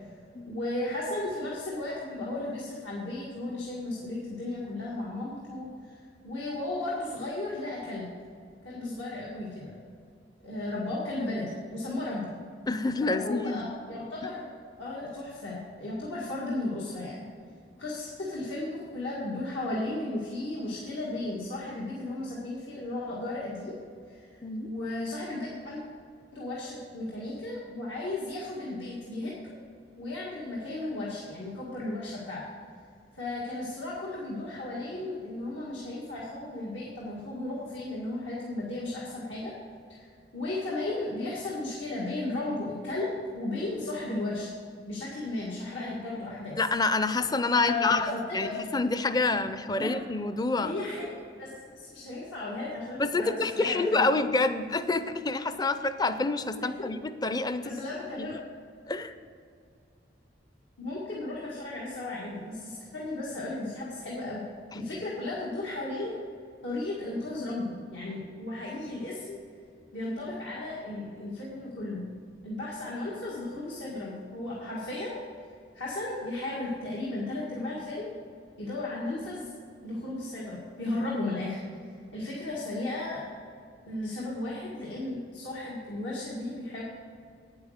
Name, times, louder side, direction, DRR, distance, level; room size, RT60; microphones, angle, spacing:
voice 1, 0.5-6.0 6.2-8.1 8.6-9.8 10.4-12.4 13.0-14.5 14.8-17.3 17.8-23.8 24.1-24.3 24.6-25.8 26.3-29.6 30.0-32.4 33.1-39.5 39.9-44.5 44.9-46.6 47.5-48.7 49.8-49.9 50.6-51.1 51.4-54.1 57.6-58.4 60.8-64.4 64.7-66.2 66.6-69.4 69.9-72.1 72.4-75.2 75.7-78.1 78.6-79.5 79.8-81.6 82.1-83.3 83.9-86.8, left 2 dB, 80° left, -6 dB, 1.8 m, -35 dB
voice 2, 12.7-13.7 24.4-24.7 46.6-50.8 53.0-57.7 58.2-58.4 58.9-59.1 64.9-65.1, left 3 dB, 20° left, 11 dB, 0.5 m, -28 dB
9.2 x 8.5 x 6.4 m, 2.3 s
head